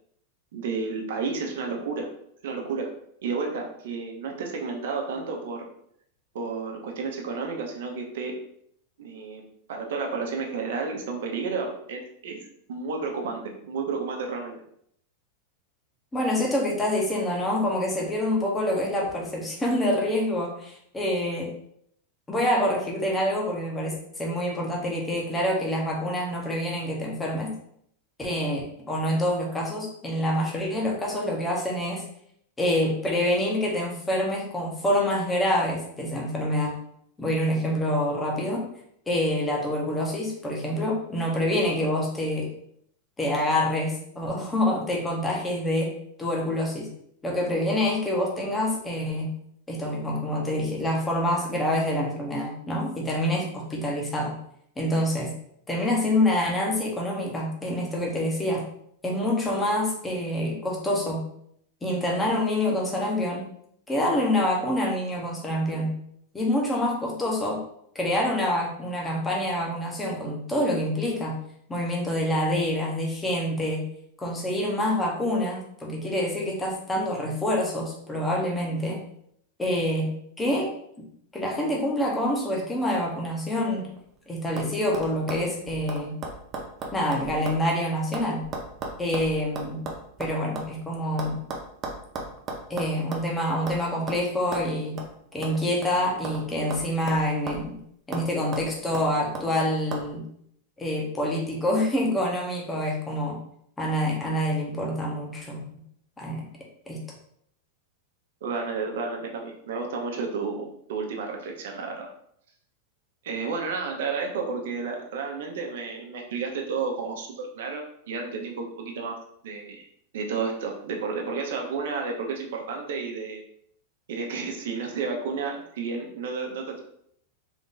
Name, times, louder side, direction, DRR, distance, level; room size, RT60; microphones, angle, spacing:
voice 1, 0.5-2.1 2.4-2.9 3.2-5.6 6.3-8.4 9.0-9.4 9.7-12.4 12.7-14.6 108.4-112.1 113.2-119.2 119.4-119.9 120.1-123.4 124.1-126.8, right 4 dB, 70° right, 1 dB, 0.9 m, -31 dB
voice 2, 16.1-21.5 22.3-27.5 28.2-28.6 28.9-32.0 32.6-36.8 37.2-38.7 39.1-42.5 43.2-45.9 46.2-46.9 47.2-49.3 49.7-54.3 54.8-55.3 55.7-58.6 59.0-61.2 61.8-63.4 63.9-65.9 66.3-67.6 67.9-71.3 71.7-73.8 74.2-79.0 79.6-80.1 80.4-80.7 81.3-83.9 84.3-86.2 86.9-88.4 89.0-89.8 90.2-91.4 92.7-95.0 95.3-97.8 98.1-100.2 100.8-103.4 103.8-105.6 106.2-106.4 106.9-107.0, left 1 dB, 10° left, -2 dB, 0.8 m, -26 dB
sound 1, 83.8-84.2 84.6-84.7 84.9-87.6 87.9-90.7 91.2-93.3 93.7-93.8 94.1-94.2 94.5-94.7 95.0-95.1 95.4-96.4 96.7-97.7 98.1-98.3 98.5-99.5 99.9-100.1, right 3 dB, 25° right, 0.6 m, -35 dB
3.6 x 2.5 x 3.9 m, 0.69 s
supercardioid pair, 170°, 0 cm